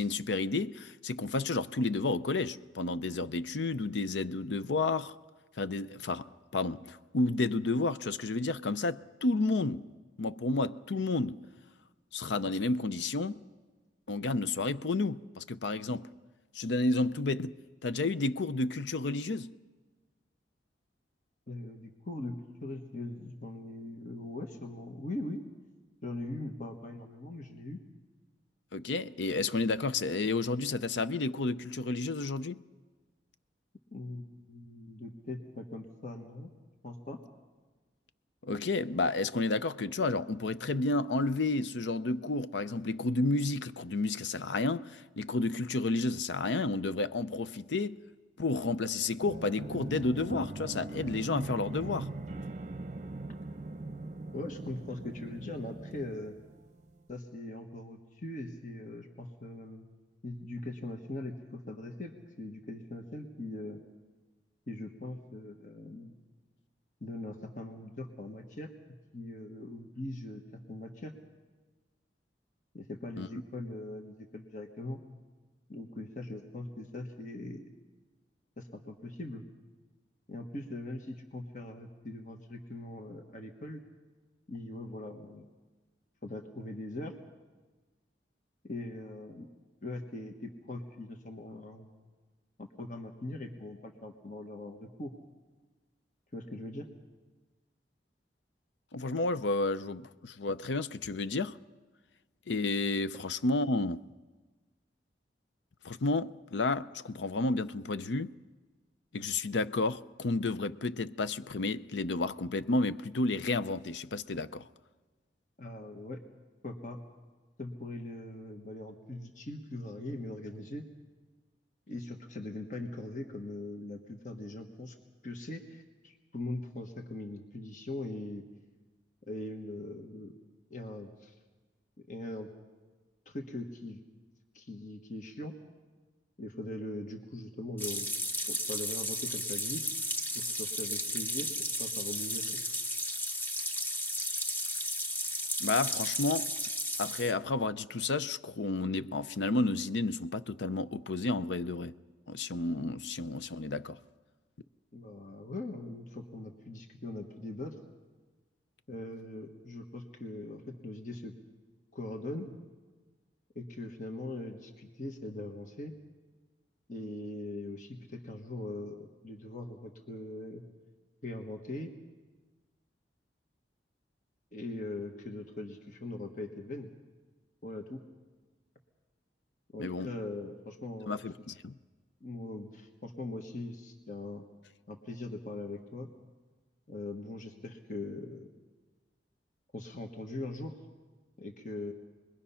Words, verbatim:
Une super idée, c'est qu'on fasse genre tous les devoirs au collège, pendant des heures d'études ou des aides aux devoirs, faire des, enfin, pardon, ou d'aide aux devoirs, tu vois ce que je veux dire? Comme ça, tout le monde, moi pour moi, tout le monde sera dans les mêmes conditions, on garde nos soirées pour nous. Parce que par exemple, je te donne un exemple tout bête, tu as déjà eu des cours de culture religieuse? Euh, des cours de culture religieuse, j'en ai eu, euh, ouais, sûrement, oui, oui, j'en ai eu, mais pas, pas énormément, mais j'en ai eu. Ok, et est-ce qu'on est d'accord que ça- et aujourd'hui ça t'a servi les cours de culture religieuse aujourd'hui? Hum, De tête, pas comme ça, non, je pense pas. Ok, bah est-ce qu'on est d'accord que tu vois, genre on pourrait très bien enlever ce genre de cours, par exemple les cours de musique, les cours de musique ça sert à rien, les cours de culture religieuse ça sert à rien, et on devrait en profiter pour remplacer ces cours par des cours d'aide aux devoirs, tu vois, ça aide les gens à faire leurs devoirs. Ouais, je comprends ce que tu veux dire, mais après, euh, ça c'est encore au-dessus et c'est, euh, je pense, euh, l'éducation nationale à qui il faut s'adresser, parce que c'est l'éducation nationale qui, euh, qui je pense, euh, euh, donne un certain nombre d'heures par matière et qui euh, oblige certaines matières, et c'est pas les écoles, euh, les écoles directement. Donc euh, ça, je pense que ça, c'est, ça sera pas possible. Et en plus, euh, même si tu comptes faire euh, tes devoirs directement euh, à l'école, il ouais, voilà, euh, faudra trouver des heures. Et euh, là, tes, tes profs, ils ont sûrement un, un programme à finir, ils pourront pas le faire pendant leur heure de cours. Tu vois ce que je veux dire? Franchement, ouais, je vois, je vois, je vois très bien ce que tu veux dire, et franchement, franchement, là, je comprends vraiment bien ton point de vue, et que je suis d'accord qu'on ne devrait peut-être pas supprimer les devoirs complètement, mais plutôt les réinventer. Je sais pas si t'es d'accord. Euh, ouais, pourquoi pas. Ça pourrait le, bah, les rendre plus utiles, plus variés, mieux organisés. Et surtout que ça ne devienne pas une corvée comme euh, la plupart des gens pensent que c'est. Tout le monde prend ça comme une punition et, et, une, euh, et un, et un truc euh, qui, qui, qui est chiant. Il faudrait le, du coup justement le, bon, pas le réinventer comme ça dit, pour que ce soit fait avec plaisir et pas par obligation. Bah, franchement, après, après avoir dit tout ça, je crois qu'on est, enfin, finalement, nos idées ne sont pas totalement opposées en vrai et de vrai, si on, si on, si on est d'accord. Bah ouais, une fois qu'on a pu discuter, on a pu débattre. Euh, je pense que en fait nos idées se coordonnent et que finalement euh, discuter, ça aide à avancer. Et aussi peut-être qu'un jour euh, les devoirs vont être euh, réinventés et euh, que notre discussion n'aura pas été vaine. Voilà tout. En Mais tout bon, cas, euh, ça franchement, m'a fait plaisir. moi, franchement, moi aussi, c'était un, un plaisir de parler avec toi. Euh, bon, j'espère que qu'on sera entendu un jour et que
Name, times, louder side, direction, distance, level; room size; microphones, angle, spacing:
voice 1, 0.0-5.1 5.6-6.2 6.5-9.9 10.2-11.4 12.1-13.4 14.1-16.1 16.5-17.5 17.8-19.5 28.7-32.6 38.4-48.0 48.4-52.1 73.2-73.3 98.9-101.6 102.5-104.0 105.8-108.3 109.1-114.7 145.6-146.5 147.0-151.9 152.3-154.0 179.8-180.1 181.1-181.7, left 3 dB, 85° left, 0.6 m, -31 dB
voice 2, 21.5-22.3 22.6-25.4 26.0-27.8 33.9-36.5 36.8-37.2 54.3-56.3 57.1-59.8 60.2-62.1 62.4-63.8 64.7-66.1 67.0-68.7 69.1-70.4 70.7-71.1 72.7-75.0 75.7-77.7 78.6-79.4 80.3-83.8 84.5-85.5 86.2-87.1 88.6-89.5 89.8-91.9 92.6-95.1 96.3-96.9 115.6-116.2 116.6-117.0 117.6-120.8 121.9-124.9 125.2-128.4 129.3-130.3 130.7-131.3 132.1-132.5 133.2-134.0 134.5-135.5 136.4-138.1 138.5-139.8 140.3-141.5 141.8-142.5 154.9-157.8 158.9-161.3 161.9-162.5 163.5-165.9 166.9-170.6 171.2-171.9 174.5-176.9 177.6-178.0 179.7-181.1 182.2-184.4 184.9-186.1 186.9-188.5 189.7-190.7 191.4-191.9, left 2 dB, 45° left, 1.3 m, -41 dB
sound 1, 49.2-56.8, right 2 dB, 40° right, 0.7 m, -41 dB
sound 2, 137.8-147.3, equal, 10° left, 0.9 m, -34 dB
27.5 x 21.0 x 5.7 m
head